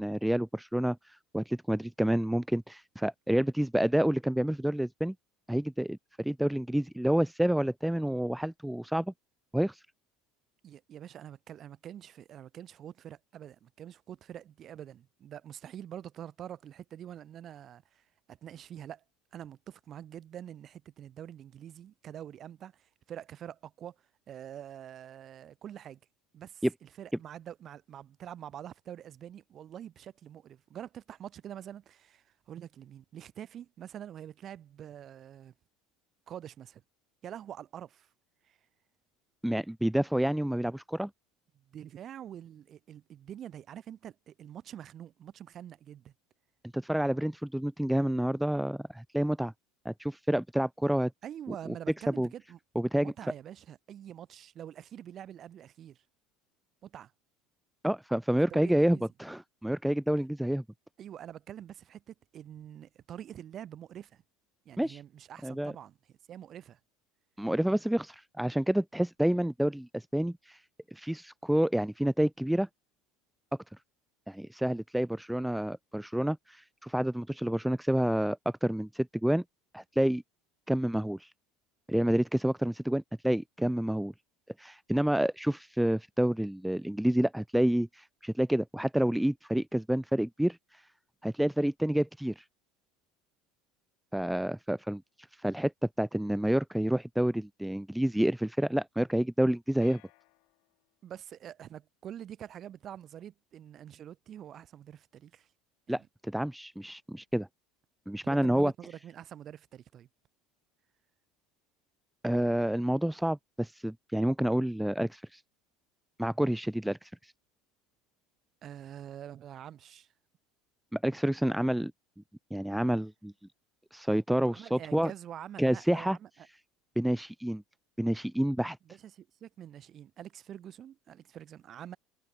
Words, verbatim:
ريال وبرشلونه واتلتيكو مدريد كمان ممكن. فريال بيتيس بادائه اللي كان بيعمله في الدوري الاسباني هيجي فريق الدوري الانجليزي اللي هو السابع ولا الثامن وحالته صعبه وهيخسر. يا باشا انا بتكلم انا ما بتكلمش في انا ما بتكلمش في قوه فرق ابدا، ما بتكلمش في قوه فرق دي ابدا، ده مستحيل برضه تتطرق للحته دي ولا ان انا اتناقش فيها. لا انا متفق معاك جدا ان حته ان الدوري الانجليزي كدوري امتع، الفرق كفرق اقوى، آه كل حاجه، بس يب. الفرق يب. مع الدو... مع مع بتلعب مع بعضها في الدوري الاسباني والله بشكل مقرف. جرب تفتح ماتش كده مثلا، اقول لك لمين، لختافي مثلا وهي بتلعب آه قادش مثلا، يا لهوي على القرف. بيدافعوا يعني وما بيلعبوش كرة، دفاع والدنيا دي، عارف انت الماتش مخنوق، الماتش مخنق جدا. انت تتفرج على برينتفورد ونوتنجهام النهارده هتلاقي متعه، هتشوف فرق بتلعب كرة وهت... ايوه وبتكسب وب... وبتهاجم. متعه ف... يا باشا، اي ماتش لو الاخير بيلعب اللي قبل الاخير متعه. اه ف... فمايوركا هيجي هيهبط، مايوركا هيجي الدوري الانجليزي هيهبط. ايوه انا بتكلم بس في حته ان طريقه اللعب مقرفه يعني، ماشي. هي مش احسن ده... طبعا هي مقرفه مقرفه بس بيخسر. عشان كده تحس دايما الدوري الاسباني في سكور، يعني في نتائج كبيره اكتر. يعني سهل تلاقي برشلونه برشلونه شوف عدد الماتشات اللي برشلونه كسبها اكتر من ست جوان هتلاقي كم مهول. ريال مدريد كسب اكتر من ست جوان هتلاقي كم مهول. انما شوف في الدوري الانجليزي لا، هتلاقي مش هتلاقي كده. وحتى لو لقيت فريق كسبان فرق كبير هتلاقي الفريق التاني جايب كتير. ف... ف... فالحته بتاعت ان مايوركا يروح الدوري الانجليزي يقرف الفرق، لا مايوركا هيجي الدوري الانجليزي هيهبط. بس احنا كل دي كانت حاجات بتاع نظريه ان انشيلوتي هو احسن مدرب في التاريخ. لا ما تدعمش، مش مش كده، مش معنى ان هو نظرك مين احسن مدرب في التاريخ طيب؟ آه الموضوع صعب، بس يعني ممكن اقول اليكس فيرجسون مع كرهي الشديد لاليكس فيرجسون. آه ما بدعمش. اليكس فيرجسون عمل يعني عمل السيطرة والسطوة كاسحة بناشئين بناشئين بحت. بس سيبك من الناشئين، أليكس فيرجسون أليكس فيرجسون عمل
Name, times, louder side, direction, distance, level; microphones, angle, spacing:
voice 1, 0.0-5.1 5.5-9.1 9.5-9.8 26.6-26.7 39.4-41.1 46.7-49.5 49.8-51.1 51.7-51.8 52.1-52.3 52.7-53.1 57.8-60.6 64.8-65.0 65.4-65.7 67.4-70.6 70.9-72.7 74.3-79.4 79.7-80.2 80.7-81.3 81.9-84.1 84.6-90.8 91.2-92.4 94.1-95.0 95.4-95.7 96.0-100.0 105.9-107.5 108.1-108.7 112.2-115.4 116.2-117.3 120.9-121.9 122.5-123.3 123.9-125.1 125.6-126.2 127.0-127.6 128.0-128.8, right 1 dB, ahead, 1.2 m, -29 dB
voice 2, 10.6-19.0 19.3-24.0 24.3-26.0 26.3-35.5 36.3-36.8 37.2-38.1 38.4-38.6 41.6-46.1 51.2-52.6 53.0-56.0 56.8-57.1 58.5-59.0 61.0-64.2 64.7-66.0 66.3-66.8 101.0-105.5 105.9-106.1 108.2-110.1 118.6-120.1 124.5-126.3 128.9-132.0, right 10 dB, 35° right, 4.1 m, -46 dB
sound 1, 99.8-101.2, left 32 dB, 65° left, 7.2 m, -61 dB
supercardioid pair, 145°, 0 cm